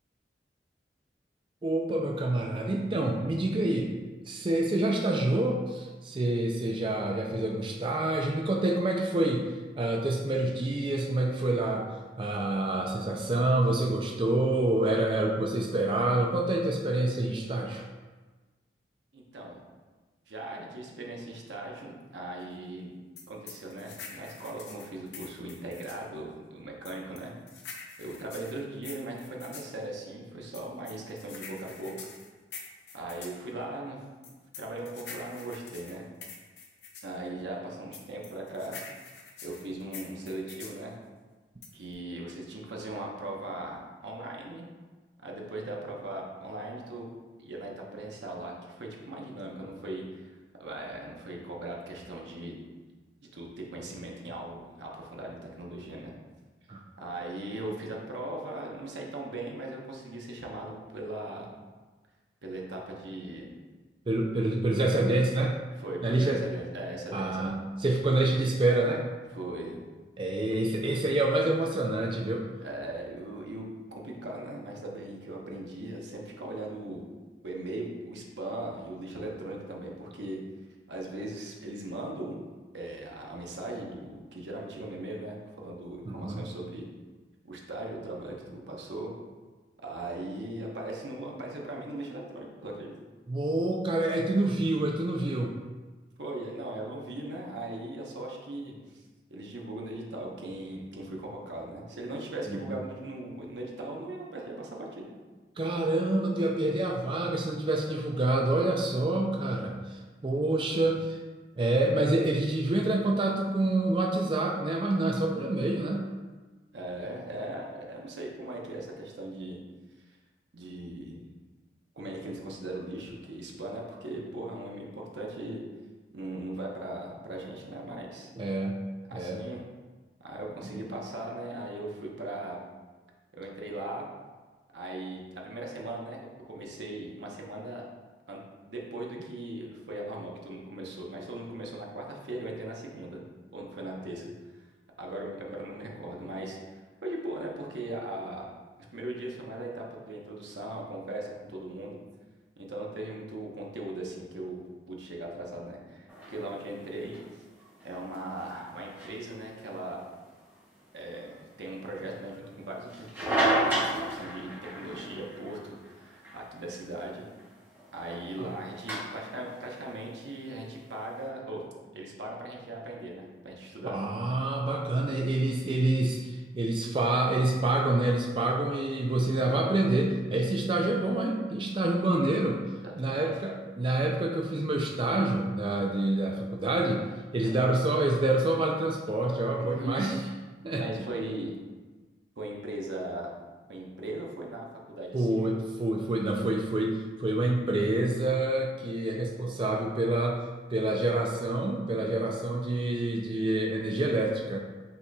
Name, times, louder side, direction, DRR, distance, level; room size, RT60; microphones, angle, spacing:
voice 1, 1.6-3.9 4.3-9.5 9.8-11.9 12.2-17.8 56.7-56.8 64.1-65.6 66.0-66.4 67.1-69.0 70.2-72.5 86.1-86.4 93.3-95.5 102.7-102.8 105.6-111.0 111.6-116.1 128.4-128.8 129.1-129.4 173.9-182.6 183.0-187.1 187.3-190.1 190.6-190.8 195.1-200.4 200.7-204.6, right 2 dB, 30° right, 0 dB, 0.3 m, -27 dB
voice 2, 19.1-19.6 20.3-22.9 23.3-27.3 28.0-32.1 32.9-34.0 34.3-36.0 37.0-38.7 39.4-41.0 41.7-44.7 45.2-47.1 47.4-50.3 50.6-52.6 53.2-56.1 56.7-61.5 62.4-63.5 65.8-67.6 69.3-69.8 72.6-77.0 77.4-80.4 80.9-82.4 82.7-86.9 87.4-89.1 89.8-92.9 96.2-105.1 110.3-110.8 116.7-119.6 120.0-120.2 120.5-121.2 121.9-125.6 126.1-128.3 129.1-129.6 130.2-132.6 133.3-134.1 134.7-137.8 138.3-138.4 138.7-143.2 143.5-144.7 145.0-148.5 148.9-152.0 152.6-157.4 157.8-160.0 160.9-167.3 167.9-171.6 171.9-174.0 182.8-183.3 187.4-187.6 189.6-190.3 190.7-191.5 192.4-193.4 193.7-195.5, right 1 dB, 90° right, -1 dB, 0.9 m, -39 dB
sound 1, 23.2-26.1 26.9-29.7 30.5-33.4 34.2-37.1 37.9-40.8 41.6-41.9, left 5 dB, 75° left, 0.7 m, -45 dB
sound 2, 156.1-171.2, right 1 dB, 10° right, 0.8 m, -35 dB
5.5 x 4.0 x 2.3 m, 1.3 s
head